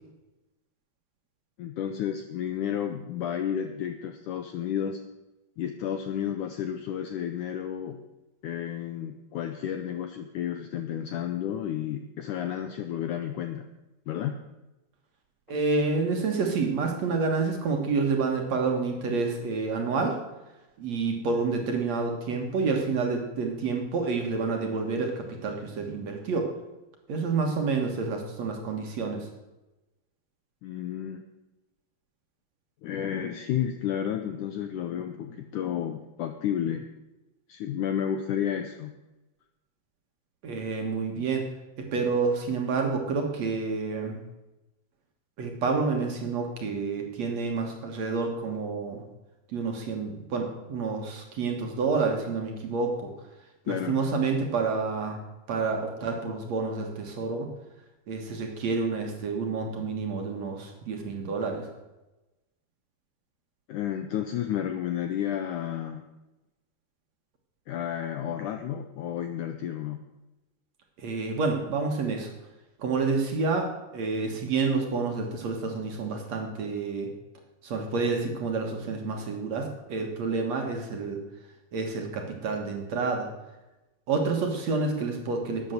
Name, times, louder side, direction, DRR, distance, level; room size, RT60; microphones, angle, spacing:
voice 1, 1.6-5.0 5.6-8.0 8.4-13.7 14.1-14.3 30.6-31.2 32.8-36.9 37.5-38.9 53.7-54.0 63.7-66.1 67.7-70.0, left 9 dB, 75° left, 7 dB, 1.8 m, -31 dB
voice 2, 15.5-20.2 20.8-26.5 27.1-29.3 40.4-41.5 41.8-44.2 45.4-49.0 49.5-53.1 53.7-55.2 55.5-57.5 58.1-61.7 71.0-72.3 72.8-77.1 77.6-81.2 81.7-83.3 84.1-85.7, right 4 dB, 55° right, 3 dB, 2.3 m, -29 dB
12.5 x 9.0 x 7.9 m, 1.0 s
omnidirectional pair, 4.5 m